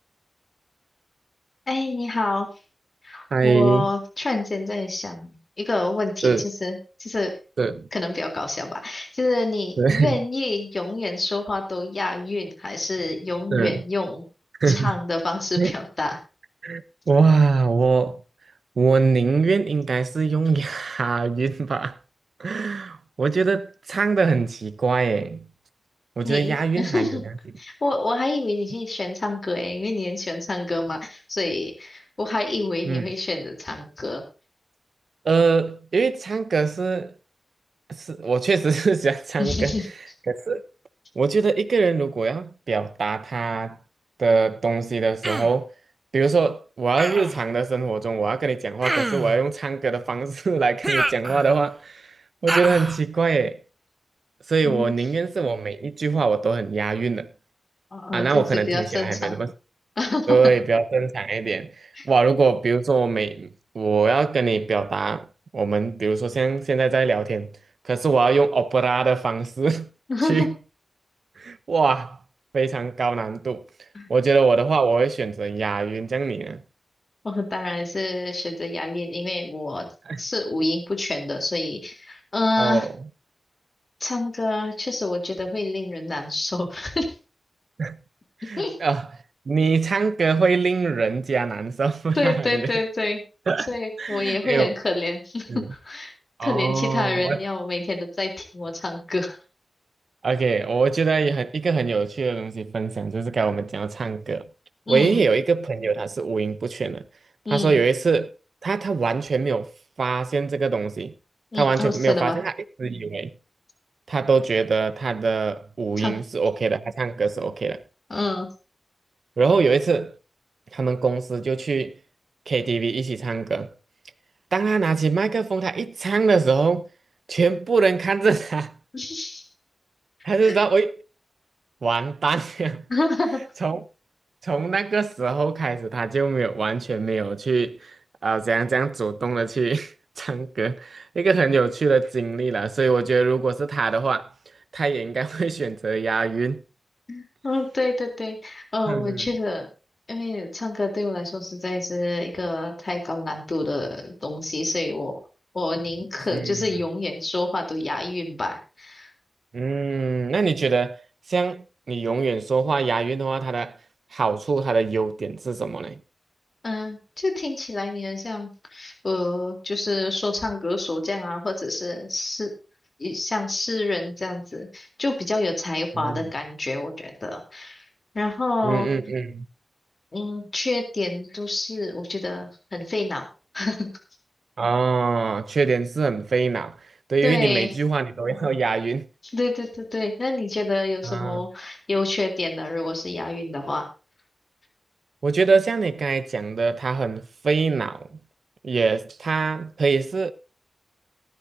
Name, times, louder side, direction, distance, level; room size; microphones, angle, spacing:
voice 1, 1.7-2.5 3.0-7.3 7.9-14.2 14.7-16.2 26.2-27.2 27.6-34.2 39.4-39.9 54.6-54.9 57.9-59.3 60.0-60.4 61.9-62.1 70.1-70.5 73.9-74.1 77.2-79.9 80.2-82.9 84.0-87.1 88.6-88.7 92.1-93.2 93.7-96.1 96.4-99.4 104.9-105.2 107.5-107.8 111.5-112.4 116.0-116.2 118.1-118.5 128.9-129.4 130.4-130.6 132.9-133.4 147.1-149.7 150.1-155.1 155.5-159.1 166.6-172.5 173.0-177.8 178.1-178.9 180.1-183.3 183.5-183.9 187.2-187.7 189.3-193.9, left 2 dB, 45° left, 3.5 m, -27 dB
voice 2, 3.3-3.9 6.2-6.4 7.6-7.9 9.8-10.2 13.5-13.8 14.6-14.9 15.6-15.7 16.6-18.2 18.8-22.0 22.4-25.5 26.2-27.2 32.8-33.0 35.2-37.1 37.9-39.7 40.3-40.6 41.2-43.8 44.2-45.7 46.1-52.2 52.4-53.6 54.5-57.3 58.1-59.5 60.3-63.5 63.7-65.3 65.5-67.5 67.8-69.9 70.2-70.5 71.4-72.2 72.5-73.6 74.1-76.6 80.1-80.2 82.6-82.9 87.8-88.0 88.5-89.1 89.5-92.7 93.5-93.7 94.0-94.7 95.5-95.6 96.4-97.4 100.2-104.4 104.9-107.0 107.5-108.3 108.6-109.7 110.0-111.1 111.5-112.5 112.8-113.3 114.1-117.8 119.4-120.1 120.7-121.9 122.5-123.7 124.5-126.9 127.3-128.7 130.2-131.0 131.8-132.8 133.6-133.8 134.4-138.0 138.2-144.3 144.7-146.6 148.9-149.3 156.3-156.6 159.5-163.8 164.1-166.0 175.9-176.2 178.6-179.4 184.6-186.8 187.1-189.1 191.1-191.4 195.2-198.1 198.6-200.3, right 4 dB, 80° right, 0.8 m, -23 dB
Human voice, 45.2-45.6 47.0-47.4 48.8-49.4 50.8-51.7 52.5-53.0, right 2 dB, 25° right, 0.5 m, -26 dB
16.0 x 13.5 x 2.8 m
wide cardioid pair, 110°, 0 cm